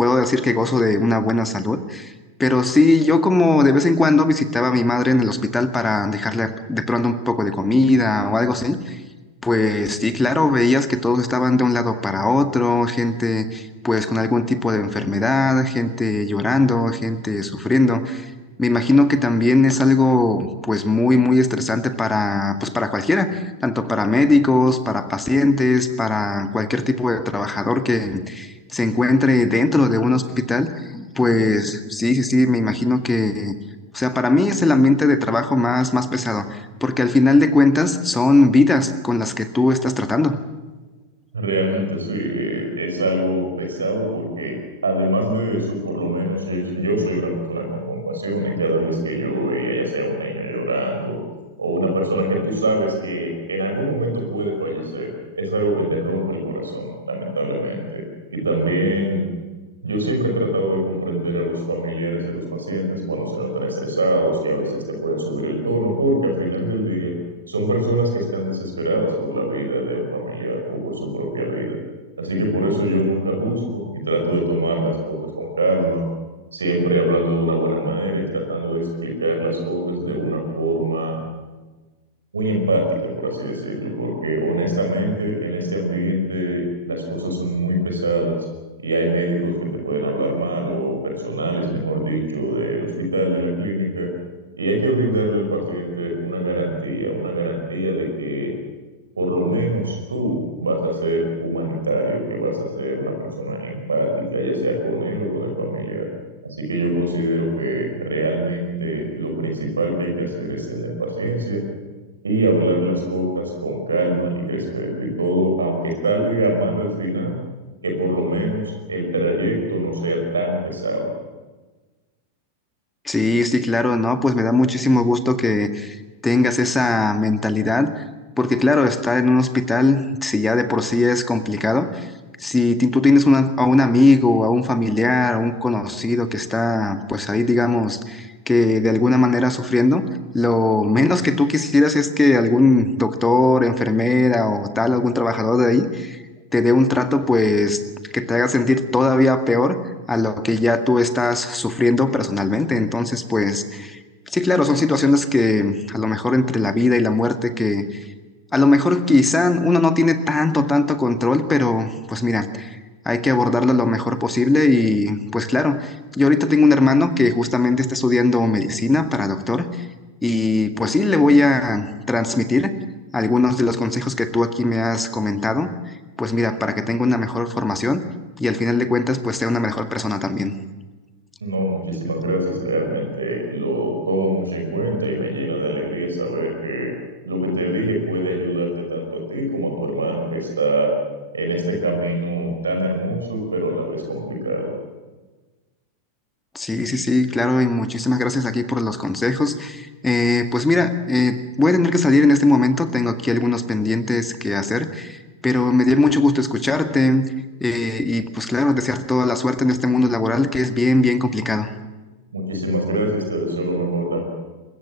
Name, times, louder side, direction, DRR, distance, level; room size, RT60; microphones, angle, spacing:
voice 1, 0.0-2.1 2.4-9.0 9.4-18.3 18.6-33.6 33.9-40.4 123.1-126.0 126.2-127.9 128.4-132.1 132.4-140.0 140.3-146.2 146.5-147.8 148.1-149.8 150.1-154.0 154.3-157.8 158.5-162.8 163.1-169.9 170.2-172.7 173.1-175.7 176.2-178.0 178.4-180.6 196.6-207.3 207.6-211.7, left 2 dB, 10° left, 9 dB, 1.9 m, -19 dB
voice 2, 41.3-51.2 51.6-58.0 58.3-59.2 59.8-67.1 67.5-71.8 72.2-76.0 76.5-81.2 82.3-88.4 88.8-94.1 94.6-98.5 99.2-106.1 106.4-111.6 112.2-117.4 117.8-121.1 181.4-186.9 187.2-190.9 191.3-194.7 212.3-214.2, right 1 dB, 75° right, 5 dB, 5.6 m, -23 dB
23.5 x 21.0 x 7.5 m, 1.2 s
figure-of-eight pair, 90°, 0 cm